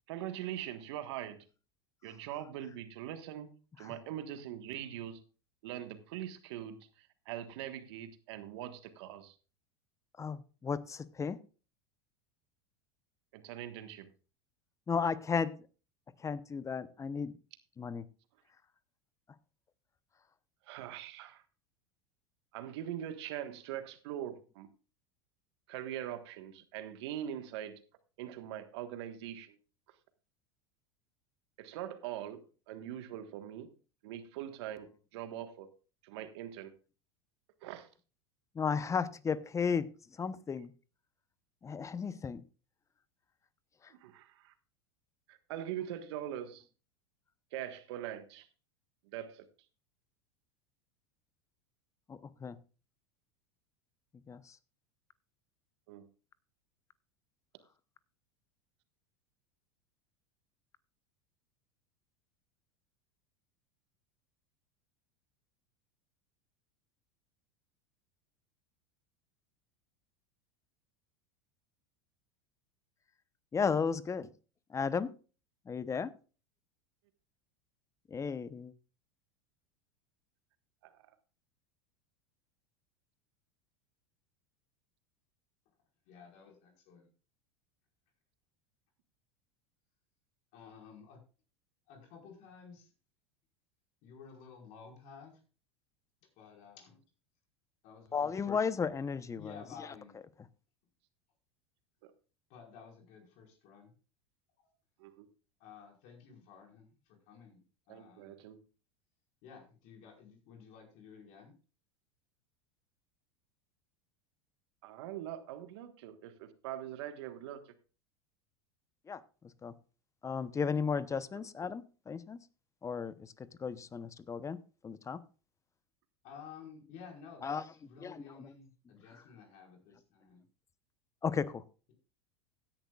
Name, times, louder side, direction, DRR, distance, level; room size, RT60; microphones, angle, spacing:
voice 1, 0.1-1.4 2.0-5.2 5.6-9.3 13.3-14.1 20.6-21.4 22.5-24.7 25.7-27.8 28.2-29.6 31.6-33.7 34.0-35.7 36.0-36.7 37.6-37.9 43.9-44.5 45.3-46.6 47.5-48.5 49.1-49.5 55.9-56.1 80.8-81.0 102.0-102.1 105.0-105.3 107.9-108.6 114.8-117.7, right 11 dB, 70° right, 9 dB, 1.4 m, -42 dB
voice 2, 10.2-11.4 14.9-15.5 16.2-17.3 17.8-18.0 38.5-39.9 40.2-40.7 41.6-42.4 52.1-52.6 54.3-54.4 73.5-74.3 74.7-75.1 75.7-76.1 78.1-78.7 98.1-100.2 119.1-119.2 119.6-119.7 120.2-122.4 122.8-123.3 123.6-124.6 124.8-125.2 127.4-127.6 128.0-128.5 131.2-131.6, left 6 dB, 20° left, 16 dB, 0.9 m, -34 dB
voice 3, 86.1-87.1 90.5-91.2 91.9-92.9 94.0-95.4 96.3-97.0 97.8-98.3 99.4-100.2 102.5-103.9 105.6-107.6 107.9-108.3 109.4-111.5 126.2-130.4, left 6 dB, 55° left, 1 dB, 4.9 m, -53 dB
16.0 x 10.5 x 2.4 m, 0.35 s
hypercardioid pair, 95°, 14 cm